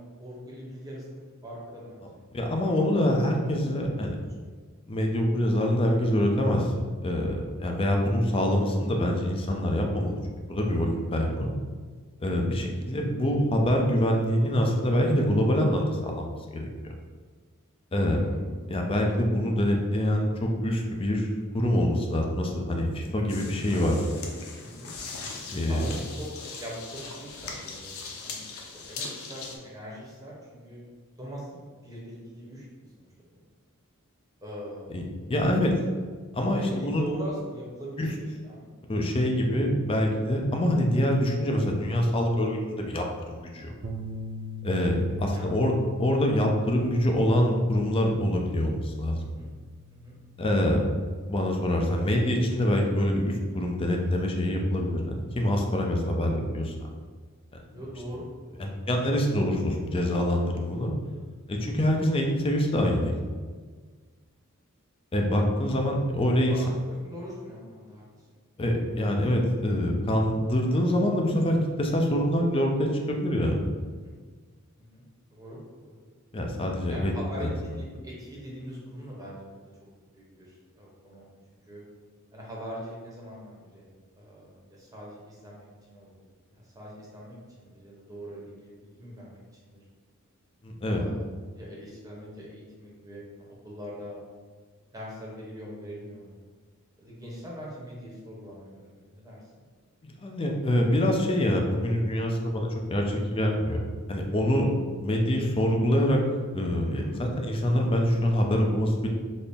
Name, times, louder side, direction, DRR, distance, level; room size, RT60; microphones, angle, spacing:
voice 1, 0.0-2.2 2.9-3.5 3.8-4.2 10.7-11.1 12.4-12.6 18.2-18.5 24.6-24.9 25.7-28.4 28.8-30.8 31.2-33.4 34.4-34.9 36.6-38.7 45.3-45.6 49.2-49.5 49.9-50.2 54.6-54.8 56.3-56.6 57.7-58.8 66.4-68.3 74.0-74.1 74.8-75.0 75.3-76.0 76.9-79.7 80.1-81.3 81.7-81.8 82.3-83.8 84.1-86.2 86.5-89.8 90.9-91.3 91.5-93.2 93.6-94.2 94.9-96.4 97.0-99.4 106.8-107.2, equal, 15° right, -5 dB, 0.8 m, -42 dB
voice 2, 2.3-4.2 4.9-10.1 10.5-11.5 12.2-16.7 17.9-18.2 18.7-21.3 21.5-24.0 25.5-25.8 34.9-35.0 35.3-35.7 36.3-37.1 38.0-38.1 38.9-43.7 44.6-49.2 50.4-50.8 51.3-56.9 58.6-60.9 61.5-63.1 65.1-66.6 68.6-73.7 76.3-77.1 90.6-91.0 100.2-103.8 104.1-104.7 105.0-106.2 106.5-109.1, left 1 dB, 25° left, 1 dB, 0.4 m, -25 dB
sound 1, 23.3-29.6, left 4 dB, 70° left, 0.6 m, -40 dB
sound 2, 43.8-52.2, left 2 dB, 55° right, 0.5 m, -43 dB
4.1 x 2.0 x 3.5 m, 1.5 s
head